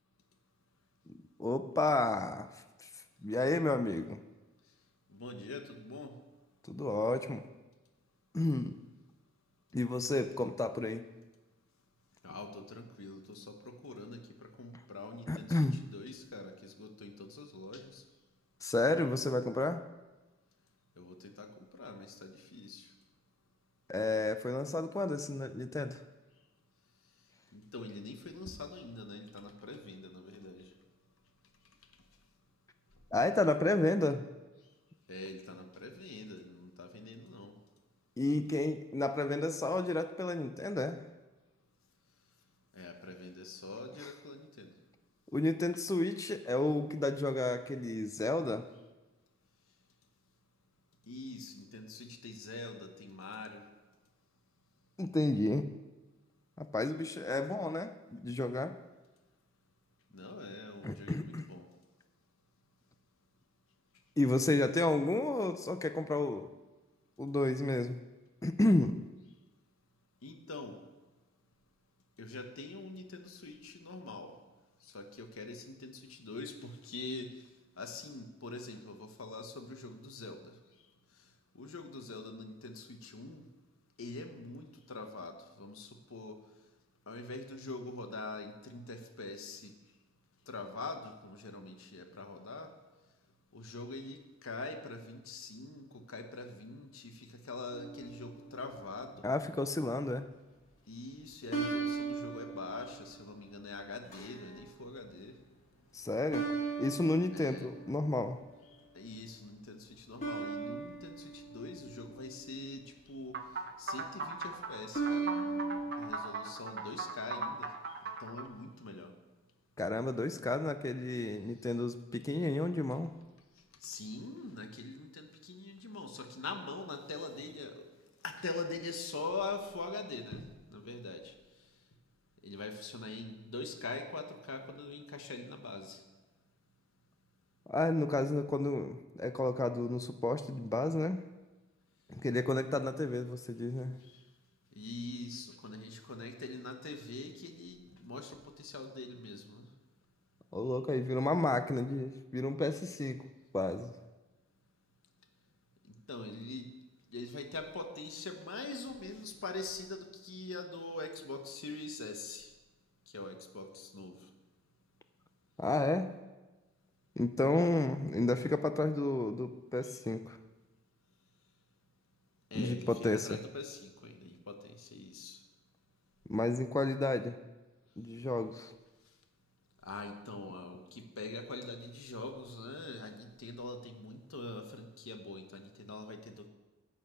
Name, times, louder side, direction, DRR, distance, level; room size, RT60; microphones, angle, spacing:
voice 1, 1.1-2.5 2.8-2.9 3.2-4.2 6.7-7.4 8.3-8.8 9.7-11.0 15.3-15.8 18.6-19.8 23.9-26.0 33.1-34.2 38.2-41.1 45.3-48.7 55.0-55.7 56.6-58.8 60.8-61.5 64.2-66.5 67.2-68.0 68.4-68.9 99.2-100.3 105.9-106.5 106.8-108.4 119.8-123.1 137.7-141.2 142.1-144.0 150.5-153.2 153.5-153.9 165.6-166.1 167.2-170.4 172.5-173.3 176.3-177.4 178.0-178.7, left 2 dB, 15° left, 10 dB, 0.4 m, -32 dB
voice 2, 5.1-6.2 10.0-10.1 12.2-18.0 21.0-22.9 27.5-30.7 35.1-37.6 42.7-44.7 51.1-53.6 60.1-61.7 70.2-70.8 72.2-74.3 74.8-77.3 77.8-80.6 81.5-83.4 84.0-86.4 87.1-89.7 90.5-92.7 93.5-99.1 100.9-105.4 107.3-107.7 108.7-113.4 113.8-119.1 123.8-127.9 128.2-131.3 132.4-136.0 144.0-144.2 144.7-149.7 155.9-156.7 157.1-162.5 163.1-164.2 172.5-175.4 179.8-186.5, left 3 dB, 85° left, 6 dB, 1.0 m, -44 dB
sound 1, 97.7-98.5 101.5-103.6 104.1-104.6 106.3-108.3 110.2-112.6 114.9-116.1, right 4 dB, 35° left, 1.6 m, -38 dB
sound 2, 113.3-118.5, right 3 dB, 55° right, 0.8 m, -39 dB
10.5 x 4.4 x 7.6 m, 1.2 s
head